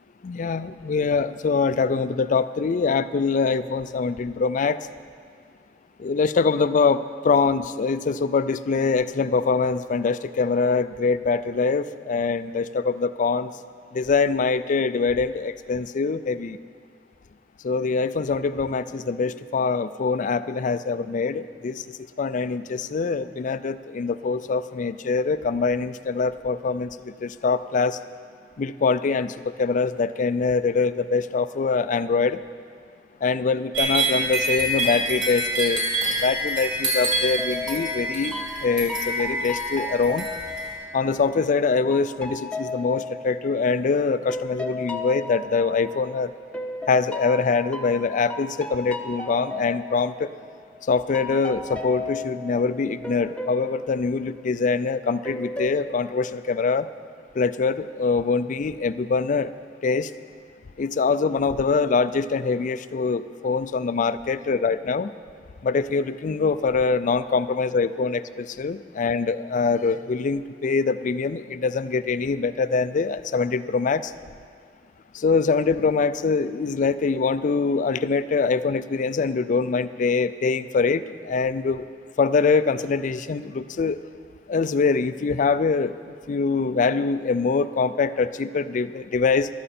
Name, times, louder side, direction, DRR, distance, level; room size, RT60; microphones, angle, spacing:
voice 1, 0.2-4.8 6.0-13.5 13.9-16.6 17.6-21.8 22.2-28.0 28.6-32.4 33.2-38.4 38.6-40.3 40.9-46.3 46.9-50.3 50.9-56.9 57.4-59.5 59.8-60.1 60.8-65.1 65.6-74.1 75.1-81.8 82.2-84.0 84.5-86.0 86.3-89.5, left 4 dB, 45° left, 14 dB, 0.4 m, -24 dB
sound 1, 33.7-40.7, right 1 dB, 25° right, 2.9 m, -26 dB
sound 2, 36.3-36.6 37.1-41.4 41.9-46.1 46.5-50.8 51.1-54.9 55.2-55.9, left 2 dB, 5° left, 0.7 m, -35 dB
14.0 x 12.0 x 4.3 m, 2.2 s
head